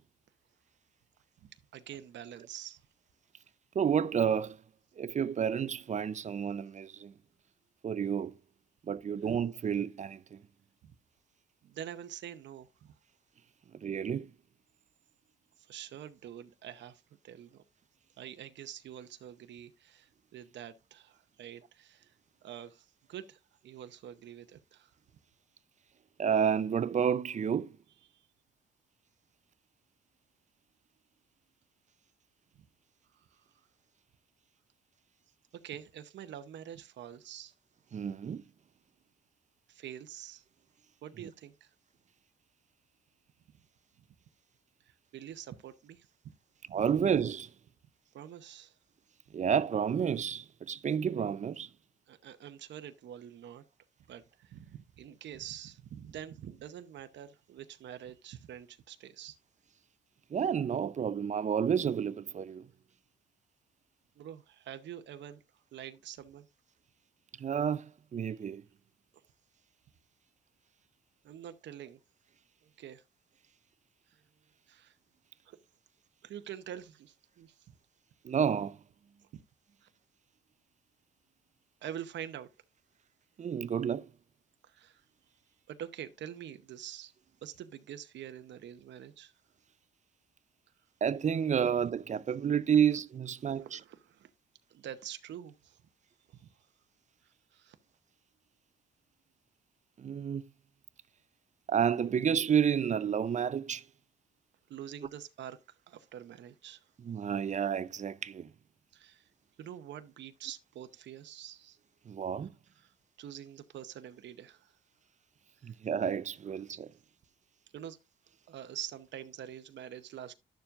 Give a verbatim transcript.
Again, balance. So what uh, if your parents find someone amazing for you, but you don't feel anything? Then I will say no. Really? For sure, dude. I have to tell no. I, I guess you also agree with that, right? Uh, good. You also agree with it. And what about you? Okay, if my love marriage falls, Hmm. fails, what do you think? Will you support me? Always. Promise. Yeah, promise. It's pinky promise. I, I- I'm sure it will not, but in case, then doesn't matter which marriage, friendship stays. Yeah, no problem. I'm always available for you. Bro, have you ever liked someone? Yeah, maybe. I'm not telling. Okay, you can tell me. No. I will find out. Hmm, good luck. But okay, tell me this. What's the biggest fear in arranged marriage? I think uh, the capabilities mismatch. That's true. Mm. And the biggest fear in a love marriage. Losing the spark after marriage. Uh, yeah, exactly. You know what beats both fears? What? Choosing the person every day. Yeah, it's well said. You know, uh, sometimes arranged marriage lasts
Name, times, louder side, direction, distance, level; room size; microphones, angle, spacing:
voice 1, 1.4-2.9 10.8-10.9 11.6-12.9 15.6-17.6 18.2-22.1 22.4-24.9 28.1-28.3 33.1-33.4 35.6-37.5 39.7-40.4 41.0-41.7 44.8-46.1 46.7-46.9 48.1-48.7 52.1-53.6 54.1-59.4 64.2-65.4 65.7-66.5 69.1-69.2 71.2-72.0 72.6-73.0 74.1-74.2 74.7-75.0 75.5-75.6 76.2-77.7 79.2-79.3 79.8-79.9 81.8-82.5 84.6-85.0 85.7-87.1 87.4-89.3 93.5-94.3 94.7-95.8 96.3-96.5 97.2-97.8 104.7-106.8 108.9-109.3 109.6-111.8 112.7-114.8 115.6-115.8 116.7-116.8 117.7-118.0 118.5-120.3, right 10 dB, 65° right, 0.8 m, -46 dB
voice 2, 3.7-4.6 5.0-7.1 7.8-8.3 8.9-10.4 13.7-14.3 26.2-27.7 37.9-38.4 46.7-47.5 49.3-51.7 60.3-62.7 67.4-68.6 78.2-78.8 83.4-84.1 91.0-93.8 100.0-100.4 101.7-103.8 107.0-108.5 112.1-112.5 115.6-116.9, right 8 dB, 35° right, 0.5 m, -30 dB
11.5 x 7.0 x 2.5 m
cardioid pair, 90°, 20 cm